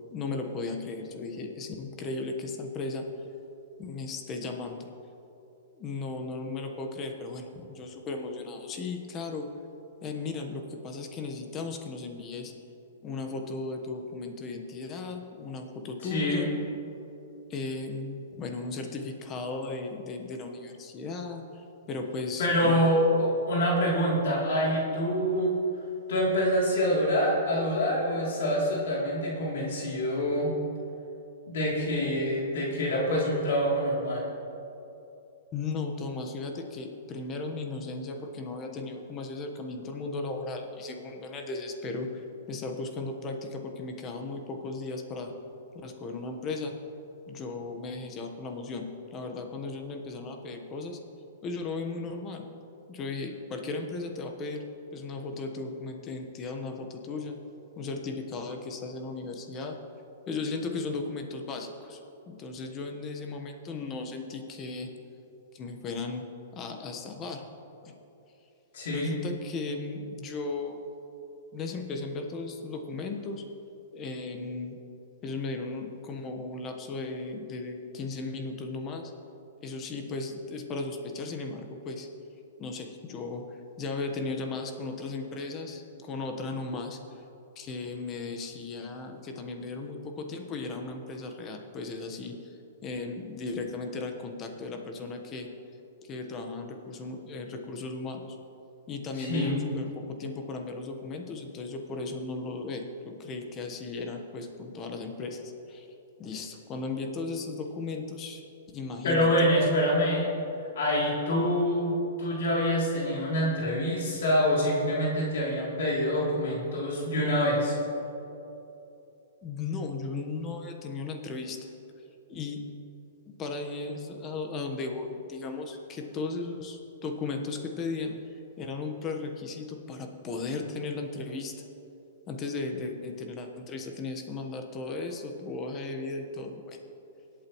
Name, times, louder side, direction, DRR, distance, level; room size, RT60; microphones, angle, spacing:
voice 1, 0.1-3.1 3.8-4.9 5.7-9.5 10.0-12.5 13.0-16.5 17.5-23.0 35.5-45.3 45.8-46.7 47.3-48.9 49.1-51.0 51.4-52.5 52.9-57.4 57.8-59.8 60.3-62.0 62.3-64.9 65.5-67.4 67.8-67.9 68.9-70.9 71.5-73.4 73.9-74.8 75.2-79.1 79.6-82.1 82.6-87.0 87.6-92.6 92.8-95.5 96.0-98.4 98.9-105.9 106.2-108.4 108.7-109.3 119.4-121.6 122.3-122.7 123.3-128.2 128.6-131.5 132.3-136.8, left 3 dB, 25° left, 4 dB, 1.2 m, -36 dB
voice 2, 16.1-16.4 22.4-25.5 26.1-30.5 31.5-34.2 68.7-69.1 99.2-99.5 109.0-110.3 110.7-111.9 112.2-117.8, equal, 70° left, -5 dB, 3.0 m, -26 dB
22.5 x 8.6 x 3.1 m, 3.0 s
hypercardioid pair, 145°, 0 cm